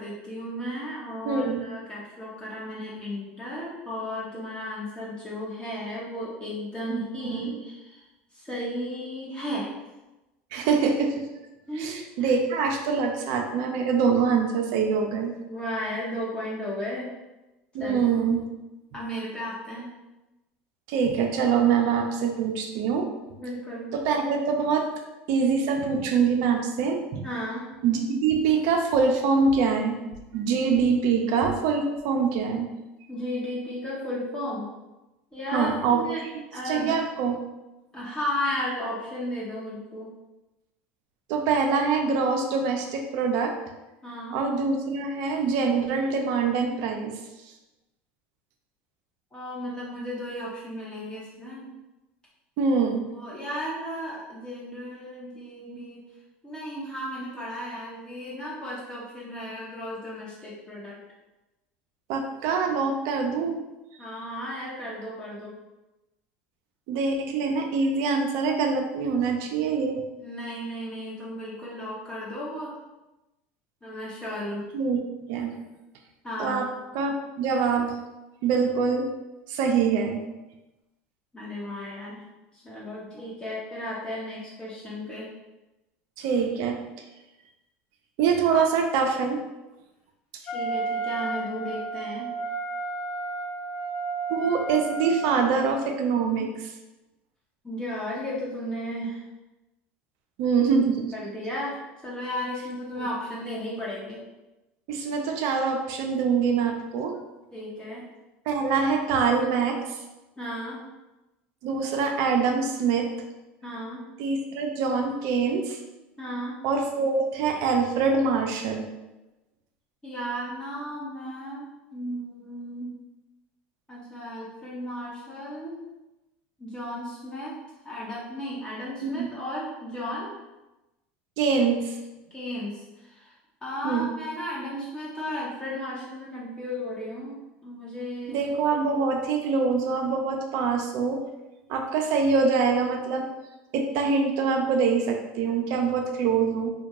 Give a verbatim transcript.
देती हूँ मैं। और हम्म। कैप्स लॉक करा मैंने इंटर, और तुम्हारा आंसर जो है वो एकदम ही सही है। देखा, आज तो लक साथ में, मेरे दोनों आंसर सही हो गए। वाह यार, दो पॉइंट हो गए। चलो, हम्म। अब मेरे पे आते हैं। ठीक है, चलो मैं अब आपसे पूछती हूँ। बिल्कुल। तो पहले तो बहुत इजी सा पूछूंगी मैं आपसे। हाँ। जीडीपी का फुल फॉर्म क्या है? जीडीपी का फुल फॉर्म क्या है? जीडीपी का फुल फॉर्म? हाँ, यार तुमने ऑप्शंस चाहिए अ, आपको? हाँ यार, ऑप्शन दे दो मेरे को। तो पहला है ग्रॉस डोमेस्टिक प्रोडक्ट, हाँ। और दूसरा है जनरल डिमांड एंड प्राइस। और मतलब मुझे दो ही ऑप्शन मिलेंगे इसमें? हम्म। तो यार, जनरल जीबी, नहीं, हाँ मैंने पढ़ा है यार, ये ना फर्स्ट ऑप्शन रहेगा, ग्रॉस डोमेस्टिक प्रोडक्ट। पक्का लॉक कर दूं? हाँ हाँ यार, कर दो कर दो। देख लेना, इजी आंसर है, गलत नहीं होना चाहिए ये। नहीं नहीं नहीं, तुम बिल्कुल लॉक कर दो वो, मैं श्योर हूँ। ठीक है, तो हाँ। आपका जवाब बिल्कुल सही है। अरे वाह यार। चलो ठीक है, फिर आते हैं नेक्स्ट क्वेश्चन पे। ठीक है, ये थोड़ा सा टफ है। ठीक है ठीक है, आने दो, देखते हैं। Who is the father of economics? यार ये तो तुमने हम्म। कर दिया। चलो यार, इसमें तो तुम्हें ऑप्शन देने ही पड़ेंगे। इसमें तो चार ऑप्शन दूंगी मैं आपको। ठीक है। पहला है कार्ल मैक्स, हाँ। दूसरा एडम स्मिथ, हाँ। तीसरा जॉन केन्स, हाँ। और फोर्थ है एल्फ्रेड मार्शल। यार ना, मैं हम्म, अच्छा, Alfred Marshall, John Smith, Adam नहीं, एडम स्मिथ और जॉन केन्स। केन्स। आ हम्म। मैं ना एडम स्मिथ और अल्फ्रेड मार्शल में कंफ्यूज हो रही हूँ मुझे। देखो, आप बहुत ही क्लोज हो, आप बहुत पास हो। आपका सही हो जाएगा, मतलब इतना हिंट तो मैं आपको दे ही सकती हूँ कि आप बहुत क्लोज हो।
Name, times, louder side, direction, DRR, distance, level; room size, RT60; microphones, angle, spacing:
voice 1, 0.0-8.0 8.3-9.7 11.7-12.3 15.4-17.1 17.8-18.0 18.9-19.9 23.4-23.9 27.2-27.7 33.1-34.7 35.3-36.9 37.9-40.1 44.0-44.4 49.3-51.7 53.1-56.0 56.4-61.0 64.0-65.5 70.2-72.7 73.8-74.6 76.2-76.7 81.3-82.2 82.5-85.3 88.5-88.6 90.4-92.3 97.6-99.2 101.1-104.2 107.5-108.1 110.4-110.8 113.6-114.0 116.2-116.6 120.0-123.0 123.9-125.8 126.6-127.6 127.8-130.3 132.3-133.3 133.6-137.3 137.6-138.4, equal, 15° left, -6 dB, 0.7 m, -34 dB
voice 2, 1.2-1.6 6.9-7.5 10.5-11.2 11.8-15.3 17.7-18.4 20.9-23.1 23.9-24.9 25.3-27.3 27.8-30.0 30.3-32.7 35.5-36.0 36.6-37.4 41.3-43.5 44.3-47.1 52.6-53.1 62.1-63.6 66.9-70.0 74.7-75.0 75.3-75.6 76.4-76.7 76.9-77.9 78.4-79.1 79.5-80.2 86.2-86.8 88.2-89.4 94.3-96.7 100.4-101.1 103.0-103.1 104.9-107.1 108.5-110.0 111.6-113.1 114.2-115.8 116.6-118.9 129.0-129.3 131.4-132.0 133.8-134.1 138.3-141.2 141.7-143.3 143.7-146.7, right 5 dB, 65° right, 3 dB, 0.4 m, -24 dB
Wind instrument woodwind instrument, 90.5-95.7, right 3 dB, 50° left, 0.6 m, -32 dB
2.2 x 2.1 x 2.8 m, 1.0 s
hypercardioid pair, 90°, 6 cm